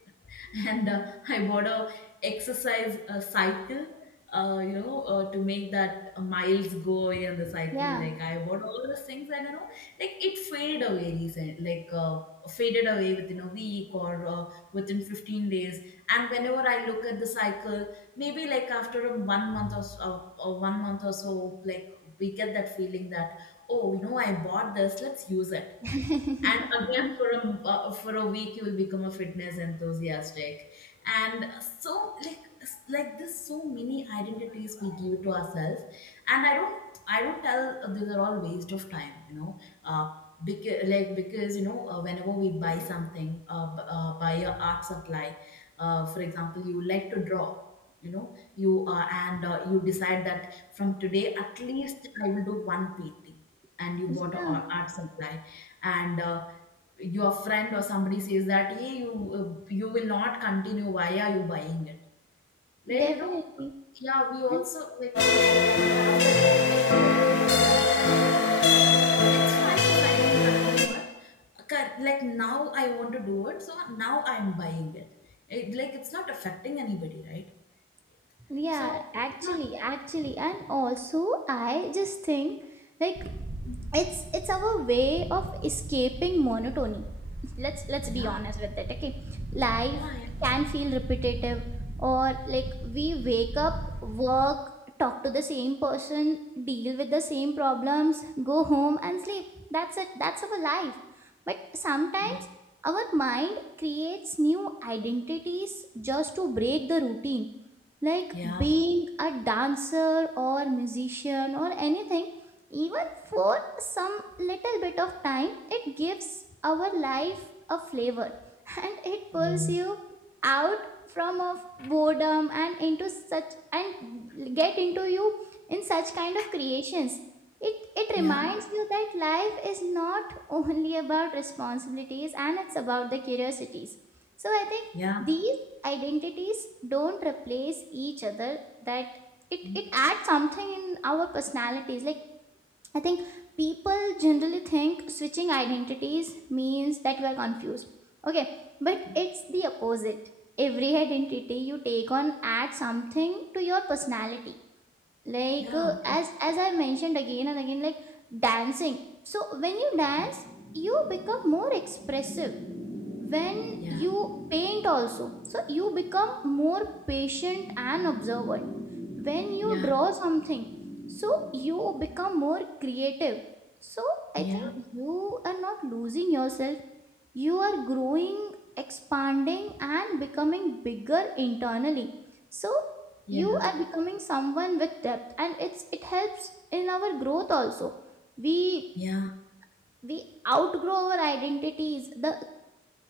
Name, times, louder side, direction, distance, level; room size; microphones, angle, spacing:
voice 1, 0.3-25.7 26.4-36.8 37.1-40.1 40.4-47.6 48.0-53.4 53.8-56.6 57.0-62.0 62.9-63.4 64.0-68.2 69.1-71.3 71.7-75.1 75.5-77.5 78.7-79.0 79.4-79.6 83.7-83.8 88.0-88.4 89.9-90.3 102.2-102.5 108.3-108.7 119.3-119.8 126.4-126.5 128.2-128.6 134.9-135.3 139.6-139.8 155.6-156.0 160.2-160.3 163.8-164.1 169.6-170.0 174.4-174.8 183.3-183.6 189.0-189.3, left 4 dB, 50° left, 0.5 m, -31 dB
voice 2, 7.7-8.1 25.8-26.5 54.1-54.6 59.2-59.3 62.9-63.7 64.5-64.6 78.5-82.6 83.0-83.2 83.9-87.0 87.6-89.1 89.5-90.0 90.4-91.6 92.0-94.6 95.0-99.4 99.7-100.9 101.5-102.4 102.8-107.5 108.0-112.3 112.7-116.3 116.6-117.4 117.7-118.3 118.7-120.0 120.4-120.9 121.2-123.5 123.7-125.3 125.7-127.1 127.6-133.9 134.4-134.8 135.2-135.5 135.8-139.1 139.5-142.2 142.9-147.8 148.2-148.5 148.8-150.2 150.6-154.6 155.3-158.0 158.3-159.0 159.3-160.4 160.7-162.6 163.2-168.7 169.2-170.7 171.1-173.4 173.8-176.8 177.3-178.5 178.9-182.1 182.5-182.9 183.3-185.7 186.0-187.9 188.4-188.8 190.0-192.4, right 1 dB, 15° right, 0.4 m, -29 dB
electronic pop ambience, 65.2-70.9, left 4 dB, 85° left, 0.8 m, -21 dB
Wind, 83.2-94.5, right 1 dB, 55° right, 0.8 m, -37 dB
sound 1, 160.0-172.4, equal, 25° left, 1.4 m, -42 dB
12.5 x 5.2 x 4.3 m
head